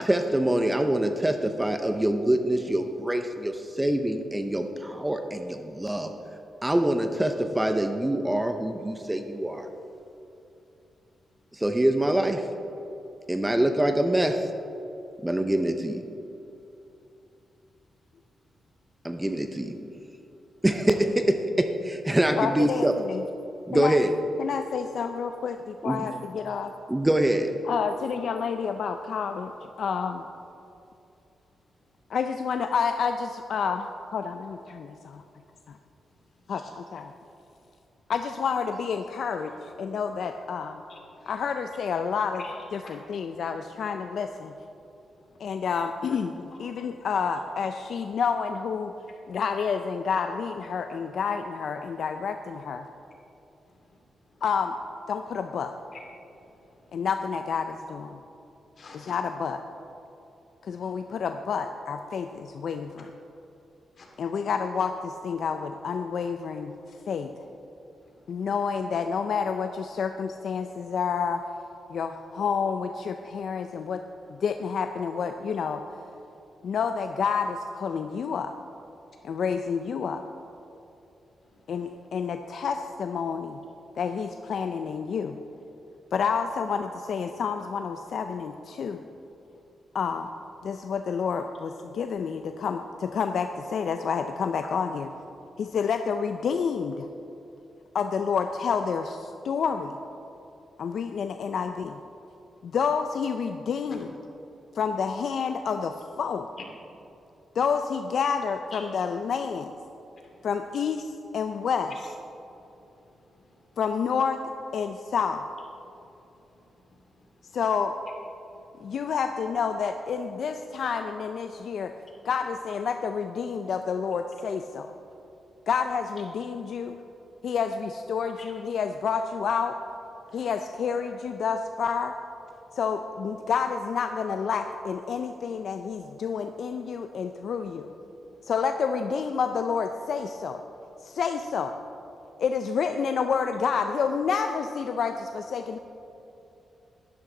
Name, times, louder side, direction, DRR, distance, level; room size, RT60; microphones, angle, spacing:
voice 1, 0.0-6.1 6.6-9.7 11.5-12.4 13.3-14.5 15.2-16.0 19.0-19.8 20.6-22.9 23.7-24.1 25.8-26.0 26.9-27.5, right 1 dB, 10° right, 6 dB, 0.6 m, -25 dB
voice 2, 22.4-23.2 23.7-24.0 24.4-26.7 27.6-29.5 29.8-30.2 32.1-35.2 35.7-35.8 36.5-37.1 38.1-40.8 41.3-42.4 42.7-44.5 45.4-48.9 49.3-52.9 54.4-54.8 55.1-55.7 56.9-58.2 58.9-59.6 60.6-63.1 64.2-66.7 67.1-67.3 68.3-71.5 71.9-74.0 74.3-75.8 76.6-78.5 79.2-80.2 81.7-83.6 84.0-85.4 86.1-89.0 89.9-90.3 90.6-95.1 95.6-97.1 97.9-100.0 100.8-102.0 102.6-104.1 104.7-106.5 107.5-109.7 110.4-111.9 113.8-114.4 114.7-115.4 117.5-118.0 118.8-121.9 122.2-124.9 125.7-127.0 127.4-129.8 130.3-132.1 132.7-137.9 138.4-140.6 141.0-141.7 142.4-145.8, left 6 dB, 65° left, 7 dB, 0.4 m, -29 dB
voice 3, 40.9-41.3 42.4-42.5 42.8-43.0 45.2-45.6 46.5-46.6 53.9-54.4 55.9-56.9 58.8-59.1 60.8-61.0 64.0-64.4 68.0-68.5 81.4-81.6 103.9-104.0 108.7-108.8 110.2-110.5 112.4-113.8 115.8-117.6 118.7-118.9 128.4-128.5 130.2-130.5 138.3-138.4, left 4 dB, 50° left, -1 dB, 2.4 m, -50 dB
12.0 x 11.0 x 3.8 m, 2.9 s
cardioid pair, 115°, 0 cm